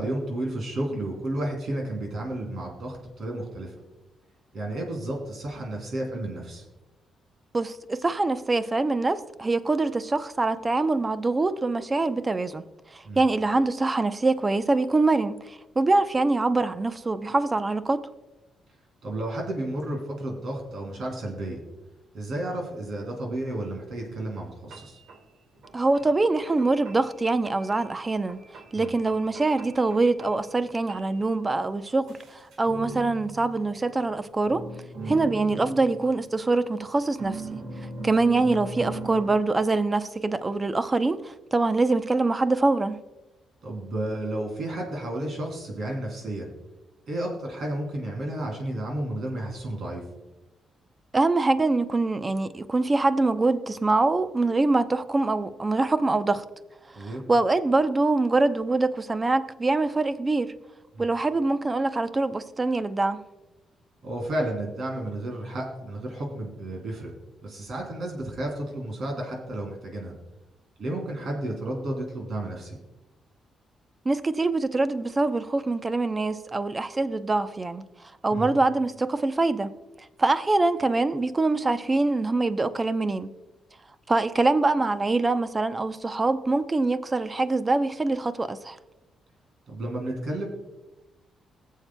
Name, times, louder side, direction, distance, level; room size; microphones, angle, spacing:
voice 1, 0.0-3.7 4.5-6.6 13.0-13.2 19.0-21.6 22.1-25.0 28.7-28.9 35.0-35.1 43.6-46.5 47.1-50.0 56.9-57.2 60.9-61.1 64.0-67.1 67.4-70.2 70.8-72.8 78.3-78.5 89.7-90.5, right 1 dB, 60° right, 3.0 m, -32 dB
voice 2, 7.5-12.6 12.9-18.1 25.7-28.4 28.7-34.7 35.1-37.6 38.0-43.0 51.1-56.4 57.0-60.5 61.0-63.2 74.0-77.9 78.2-79.7 80.2-83.3 84.1-88.8, right 3 dB, 25° right, 0.6 m, -24 dB
sound 1, 24.2-24.3 24.7-25.2 25.6-26.1 26.6-27.1 27.4-28.0 28.3-30.6 30.9-31.2 32.1-34.2 34.4-36.6 37.2-39.4, right 2 dB, 75° right, 1.5 m, -39 dB
21.0 x 7.4 x 2.2 m
cardioid pair, 80°, 0 cm